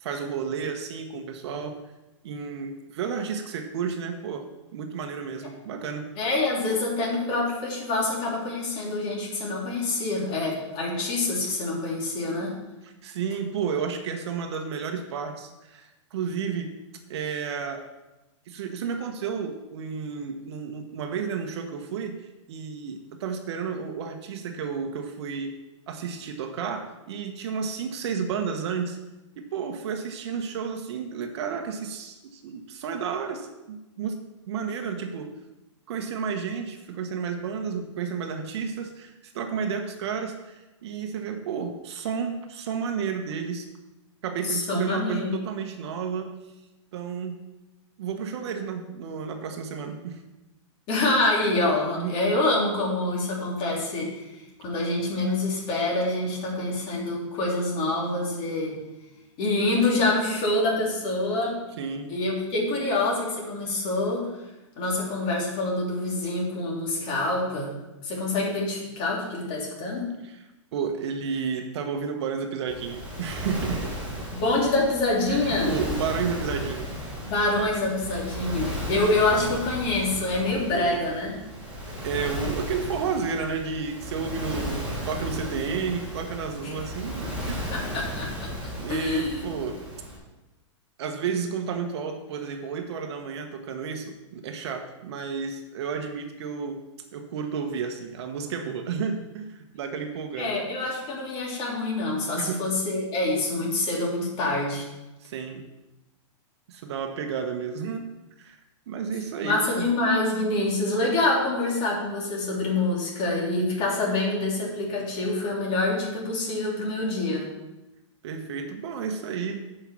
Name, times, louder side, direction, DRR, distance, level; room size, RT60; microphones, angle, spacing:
voice 1, 0.0-1.8 2.2-6.1 12.8-16.7 17.1-17.8 18.5-22.2 22.5-25.5 25.9-29.0 29.4-34.2 34.5-35.4 35.9-43.7 44.2-46.4 46.9-47.4 48.0-50.2 52.0-52.2 61.8-62.1 70.2-70.4 70.7-74.0 75.3-76.9 80.7-81.0 81.9-87.7 88.8-89.8 91.0-96.8 97.1-100.6 102.4-102.6 105.2-105.6 106.7-108.1 108.4-108.6 108.9-109.9 118.2-119.6, right 6 dB, 60° right, 5 dB, 1.2 m, -32 dB
voice 2, 6.2-12.5 44.5-45.3 50.9-54.2 54.6-58.8 59.4-61.6 62.1-64.3 64.8-67.7 68.0-70.1 74.3-75.7 77.2-81.3 86.6-86.7 87.7-89.4 100.4-104.8 109.4-117.5, left 2 dB, 35° left, -3 dB, 3.2 m, -26 dB
Waves surf, 72.7-90.2, equal, 10° right, 3.3 m, -35 dB
8.2 x 5.5 x 7.3 m, 1.0 s
hypercardioid pair, 145°, 16 cm